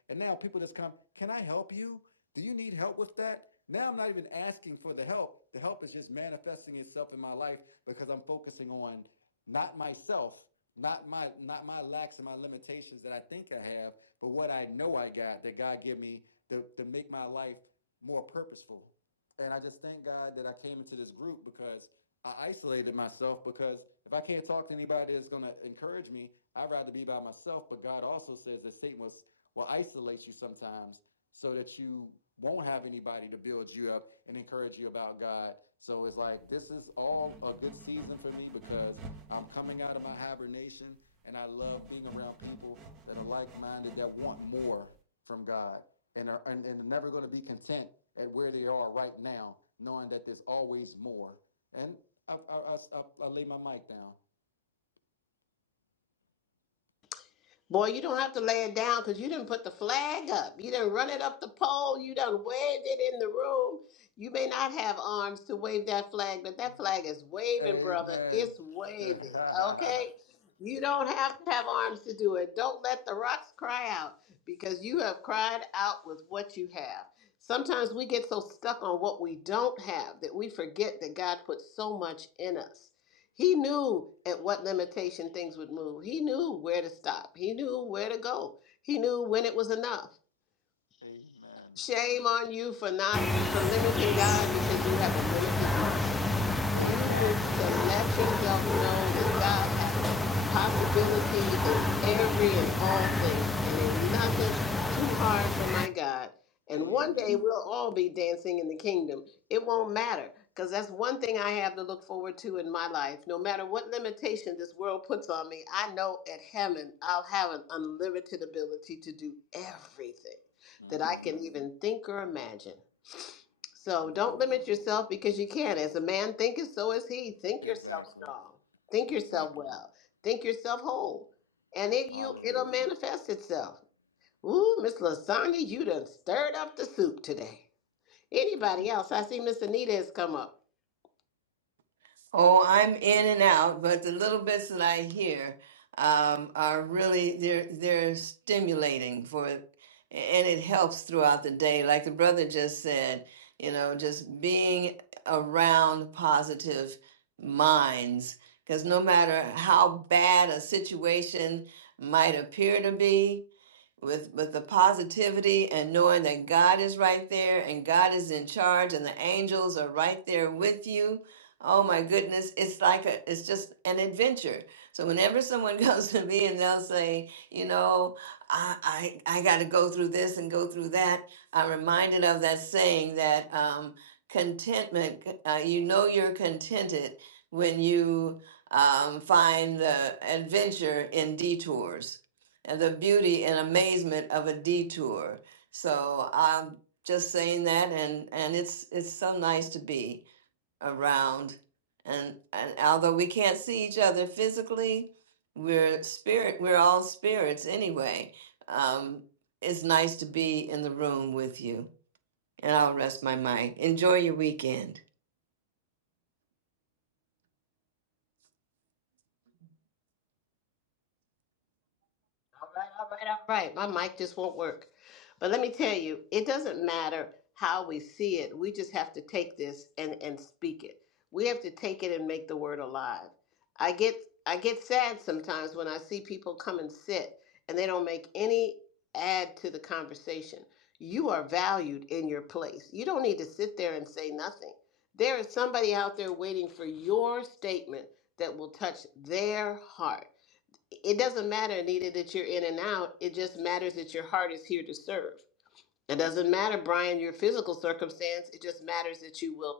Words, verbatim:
And now people just come, can I help you? Do you need help with that? Now I'm not even asking for the help. The help is just manifesting itself in my life because I'm focusing on not myself, not my not my lacks and my limitations that I think I have, but what I know I got that God give me to, to make my life more purposeful. And I just thank God that I came into this group because I isolated myself, because if I can't talk to anybody that's going to encourage me, I'd rather be by myself. But God also says that Satan will, will isolate you sometimes so that you won't have anybody to build you up and encourage you about God. So it's like, this is all a good season for me because I'm coming out of my hibernation and I love being around people that are like-minded, that want more from God and are and, and are never going to be content at where they are right now, knowing that there's always more. And I, I, I, I lay my mic down. Boy, you don't have to lay it down because you didn't put the flag up. You didn't run it up the pole. You done waved it in the room. You may not have arms to wave that flag, but that flag is waving, Amen. Brother. It's waving, okay? You don't have to have arms to do it. Don't let the rocks cry out because you have cried out with what you have. Sometimes we get so stuck on what we don't have that we forget that God put so much in us. He knew at what limitation things would move. He knew where to stop. He knew where to go. He knew when it was enough. Amen. Shame on you for not for limiting God because you have a limited mind. You need to let yourself know that God has possibility in every and all things. And there's nothing too hard for my God. And one day we'll all be dancing in the kingdom. It won't matter. Because that's one thing I have to look forward to in my life. No matter what limitation this world puts on me, I know at heaven I'll have an unlimited ability to do everything that I can even think or imagine. So don't limit yourself because you can. As a man thinketh, so is he. Think yourself strong. Think yourself well. Think yourself whole. And it you it'll manifest itself. Ooh, Miss Lasagna, you done stirred up the soup today. Anybody else? I see Miss Anita has come up. Oh, I'm in and out, but the little bits that I hear um, are really they're they're stimulating for it, and it helps throughout the day. Like the brother just said, you know, just being around positive minds, because no matter how bad a situation might appear to be, with with the positivity and knowing that God is right there and God is in charge and the angels are right there with you. Oh my goodness, it's like a it's just an adventure. So whenever someone comes to me and they'll say, you know, I I, I got to go through this and go through that, I'm reminded of that saying that um, contentment, uh, you know, you're contented when you um, find the adventure in detours and the beauty and amazement of a detour. So I'm just saying that, and and it's it's so nice to be around. And and although we can't see each other physically, we're spirit. We're all spirits anyway. Um, it's nice to be in the room with you. And I'll rest my mic. Enjoy your weekend. All right, all right, all right. My mic just won't work. But let me tell you, it doesn't matter how we see it. We just have to take this and, and speak it. We have to take it and make the word alive. I get I get sad sometimes when I see people come and sit and they don't make any add to the conversation. You are valued in your place. You don't need to sit there and say nothing. There is somebody out there waiting for your statement that will touch their heart. It doesn't matter, Anita, that you're in and out. It just matters that your heart is here to serve. It doesn't matter, Brian, your physical circumstance. It just matters that you will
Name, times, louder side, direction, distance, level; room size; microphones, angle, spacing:
voice 1, 0.1-2.0 2.3-3.4 3.7-5.3 5.5-7.6 7.9-9.0 9.5-10.4 10.8-13.9 14.2-16.2 16.5-17.6 18.0-18.8 19.4-21.9 22.2-26.3 26.5-29.2 29.6-31.0 31.3-35.5 35.8-39.0 39.3-41.0 41.2-42.8 43.1-44.9 45.3-45.8 46.2-47.9 48.2-49.5 49.8-51.3 51.7-52.0 52.3-54.1 66.7-66.8 67.6-68.5 69.0-70.0 91.0-91.8 96.7-97.6 106.7-107.4 120.8-121.3 124.0-124.1 127.6-128.3 129.3-129.5 132.1-132.7 138.8-138.9, left 4 dB, 75° left, 0.3 m, -36 dB
sound 1, 36.0-45.0, right 3 dB, 35° right, 1.2 m, -50 dB
voice 2, 57.7-63.8 64.2-70.1 70.6-74.1 74.5-77.0 77.5-82.7 83.4-88.5 88.8-90.1 91.8-96.2 96.7-100.2 100.5-104.6 104.9-106.3 106.7-109.2 109.5-110.3 110.6-120.4 120.6-122.8 123.0-123.4 123.7-128.5 128.9-129.9 130.2-131.2 131.7-133.7 134.4-137.6 138.3-140.5 222.6-224.8 225.0-227.3 227.6-230.9 231.3-233.3 233.8-237.3 237.7-238.7 239.1-240.6 241.0-244.7 245.1-248.0 248.4-250.2 251.0-255.3 256.1-259.7, left 10 dB, 35° left, 0.8 m, -32 dB
sound 2, 93.1-105.9, left 2 dB, 10° left, 0.5 m, -29 dB
voice 3, 142.3-149.6 150.1-154.9 155.3-157.0 157.4-158.3 158.7-163.4 164.0-192.2 192.6-195.4 195.7-196.8 197.1-200.2 200.8-201.6 202.0-205.1 205.6-209.2 209.6-211.9 212.6-215.0, right 7 dB, 60° right, 0.6 m, -27 dB
8.7 x 3.4 x 5.1 m
figure-of-eight pair, 90°, 0 cm